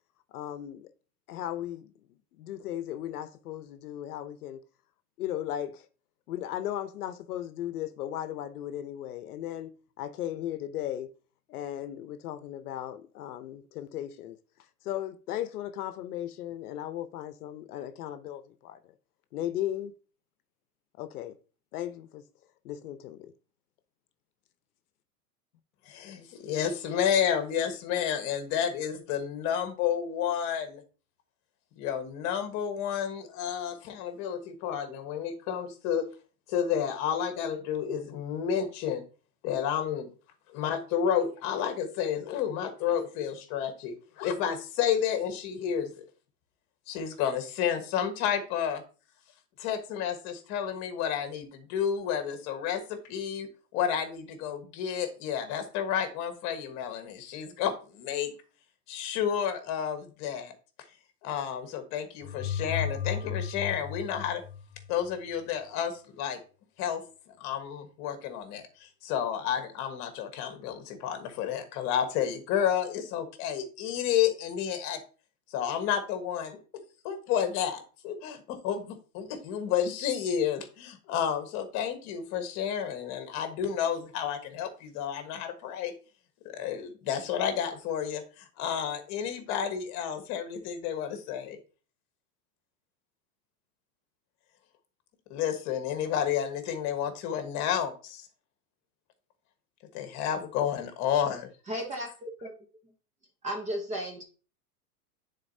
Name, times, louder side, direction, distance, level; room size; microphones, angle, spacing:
voice 1, 0.3-0.9 1.3-1.9 2.3-4.6 5.2-5.9 6.3-11.1 11.5-14.4 14.8-18.9 19.3-19.9 21.0-21.4 21.7-22.2 22.6-23.3, left 12 dB, 70° left, 0.8 m, -36 dB
voice 2, 25.9-30.8 31.8-36.1 36.5-39.0 39.4-40.1 40.5-46.0 46.9-48.8 49.6-58.3 58.9-60.5 61.2-64.4 64.9-66.4 66.8-75.0 75.5-76.6 77.0-85.9 86.5-91.6 95.3-98.3 99.9-101.5, left 8 dB, 35° left, 1.3 m, -31 dB
sound 1, 62.2-65.1, left 7 dB, 15° left, 0.5 m, -34 dB
voice 3, 101.7-102.6 103.4-104.2, equal, 15° right, 0.7 m, -34 dB
9.8 x 4.1 x 2.7 m
supercardioid pair, 150°, 47 cm